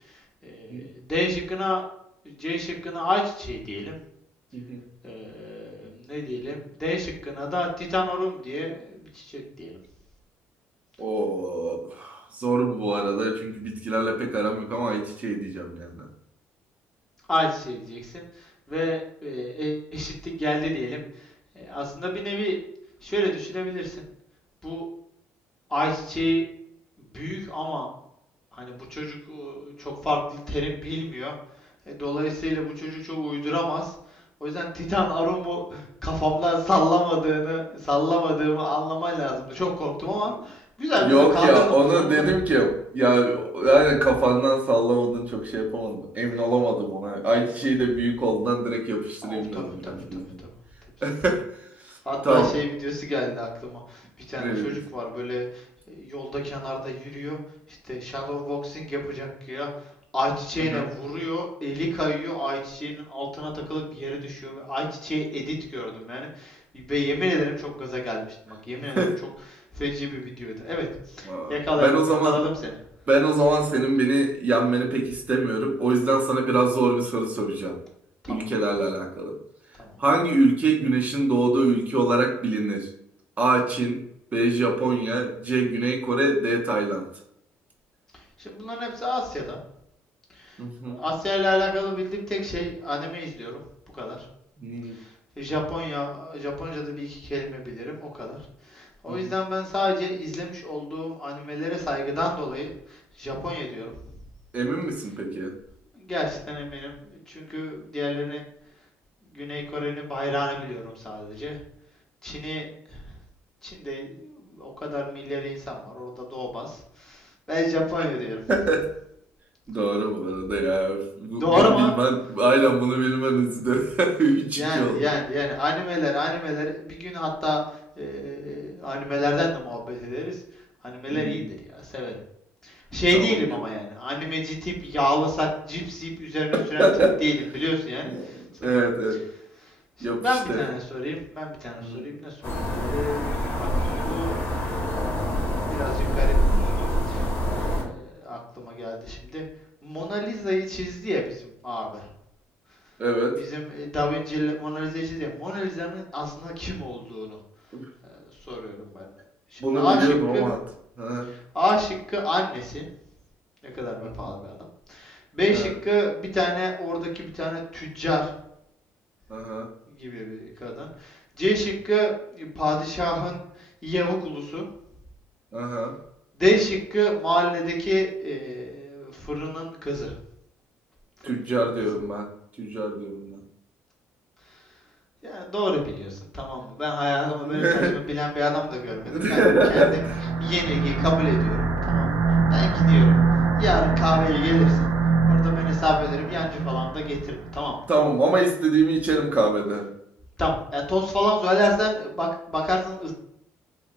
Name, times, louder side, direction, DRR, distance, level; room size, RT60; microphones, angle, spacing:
voice 1, 0.1-1.8 2.2-3.9 5.0-9.8 17.3-22.6 23.0-24.1 24.6-24.8 25.7-26.4 27.1-27.9 28.5-31.3 31.9-42.3 49.2-50.2 52.1-57.4 57.7-69.1 69.7-72.7 78.2-78.5 79.8-80.0 88.4-89.6 90.3-90.6 90.9-93.6 93.9-94.3 94.9-95.1 95.4-103.9 105.9-108.4 109.3-111.6 112.2-113.0 113.6-118.4 121.4-121.9 123.4-123.6 124.5-130.4 130.8-132.2 132.6-136.8 137.2-138.4 139.6-144.6 145.7-149.4 149.8-152.1 153.4-157.4 158.0-159.1 159.5-160.5 161.2-162.8 163.6-168.3 169.9-174.6 176.3-180.1 181.3-181.6 184.5-184.6 185.2-189.4 189.7-189.8 190.4-193.2 193.6-194.9 195.3-197.8 200.4-203.1, left 1 dB, 10° left, -3 dB, 0.8 m, -28 dB
voice 2, 11.0-16.1 41.0-50.4 51.0-51.4 51.8-52.0 52.2-52.5 54.4-54.8 60.7-60.8 68.9-69.2 71.2-72.4 73.1-77.8 78.3-79.4 80.0-82.9 83.4-84.0 84.3-87.1 90.6-91.0 94.6-95.0 99.1-99.3 104.5-105.5 118.5-118.9 119.7-125.1 131.1-131.4 133.1-133.3 136.5-137.2 138.0-139.2 140.0-140.6 141.8-142.1 153.0-153.4 157.7-157.8 159.6-160.6 161.0-161.3 165.5-165.7 169.3-169.7 175.5-176.0 181.2-182.3 182.6-183.4 187.4-188.0 189.1-190.1 197.9-199.9, right 2 dB, 30° right, 2 dB, 0.7 m, -23 dB
sound 1, 142.4-147.8, equal, 40° left, 1.0 m, -25 dB
sound 2, 188.9-197.6, right 4 dB, 70° right, 0.4 m, -22 dB
2.9 x 2.7 x 2.5 m, 0.74 s
cardioid pair, 110°, 5 cm